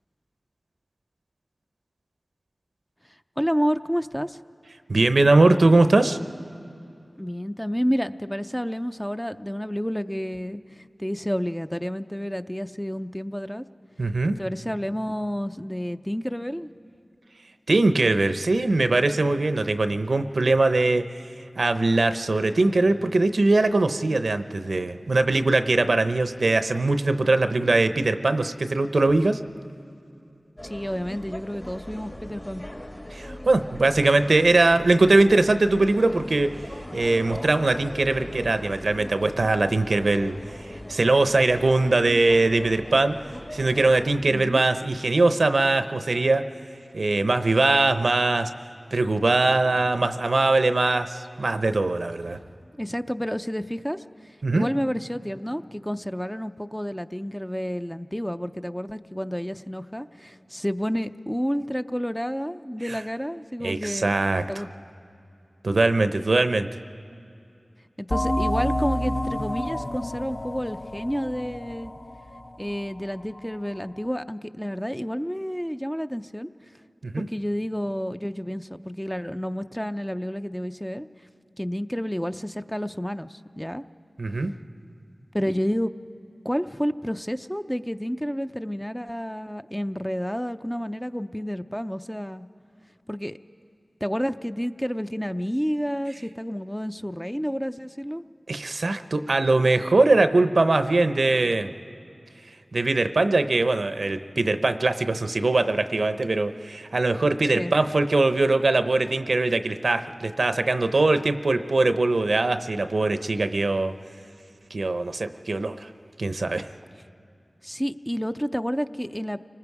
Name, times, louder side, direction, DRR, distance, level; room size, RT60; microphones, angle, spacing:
voice 1, 3.4-4.4 7.2-13.6 14.4-16.7 30.6-32.6 44.3-44.6 52.8-54.0 54.5-64.2 64.5-64.7 68.0-71.9 72.6-76.5 77.2-81.1 81.6-83.8 85.3-85.9 86.4-92.5 93.1-93.4 94.0-98.2 107.5-107.7 117.6-119.5, equal, 5° left, 9 dB, 0.5 m, -30 dB
voice 2, 4.9-6.2 14.0-14.4 17.7-21.0 21.6-29.4 33.1-36.5 36.9-40.3 40.9-43.2 43.5-46.4 46.9-48.5 48.9-52.4 54.4-54.7 62.8-63.0 63.6-64.4 65.6-66.7 77.0-77.3 84.2-84.5 98.5-101.7 102.7-113.9 114.7-115.9 116.2-116.6, right 2 dB, 80° right, 9 dB, 0.7 m, -21 dB
sound 1, 30.6-44.2, left 1 dB, 30° left, 1.8 m, -39 dB
sound 2, 68.1-73.4, left 1 dB, 55° left, 1.0 m, -29 dB
29.5 x 19.5 x 4.8 m, 2.6 s
wide cardioid pair, 45°, 0 cm